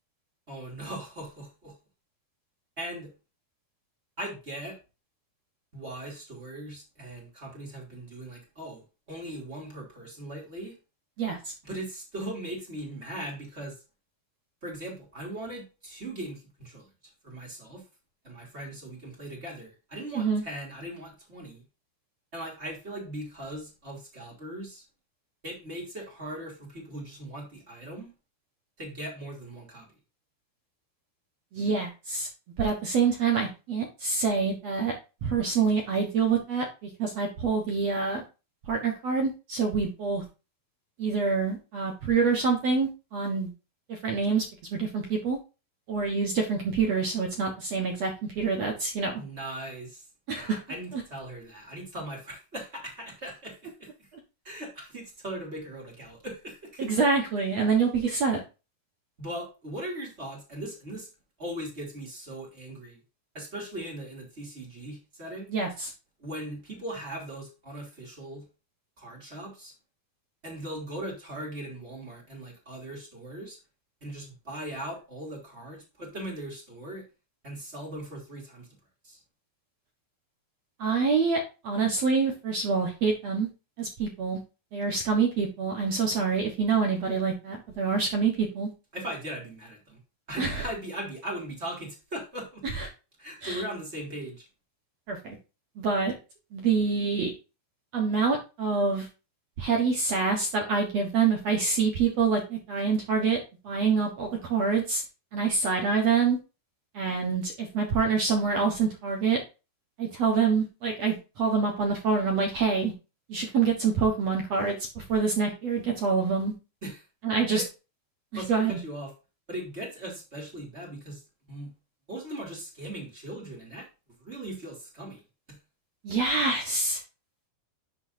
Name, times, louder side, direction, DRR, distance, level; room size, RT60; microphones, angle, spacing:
voice 1, 0.5-1.7 2.8-3.1 4.2-4.8 5.7-8.8 9.1-10.7 11.6-13.7 14.6-16.9 17.2-17.8 18.2-21.6 22.3-24.8 25.4-28.1 28.8-29.9 49.2-50.0 50.4-53.9 54.4-56.9 59.2-61.1 61.4-63.0 63.3-65.5 66.2-68.4 69.0-69.7 70.4-73.6 74.0-77.0 77.4-78.7 79.0-79.2 88.9-90.0 90.3-92.6 93.2-94.4 116.8-117.0 117.5-117.7 118.4-119.1 119.5-121.2 121.5-121.7 122.1-123.9 124.2-125.2 125.5-125.6, right 1 dB, 20° right, -2 dB, 2.7 m, -39 dB
voice 2, 11.2-11.5 20.2-20.4 31.5-32.3 32.6-34.9 35.2-38.2 38.7-40.2 41.0-43.5 43.9-44.4 44.7-45.4 45.9-49.2 50.3-50.6 50.9-51.0 56.8-58.4 65.5-65.9 80.8-83.5 83.8-84.4 84.7-88.7 90.4-90.6 92.6-92.9 93.4-93.6 95.1-95.4 95.8-96.1 96.5-97.3 97.9-99.1 99.6-103.4 103.6-105.0 105.3-106.4 106.9-109.4 110.0-112.9 113.3-116.5 117.2-117.6 118.3-118.8 126.0-127.0, right 5 dB, 60° right, 2 dB, 2.0 m, -26 dB
11.0 x 6.1 x 2.7 m, 0.30 s
omnidirectional pair, 4.3 m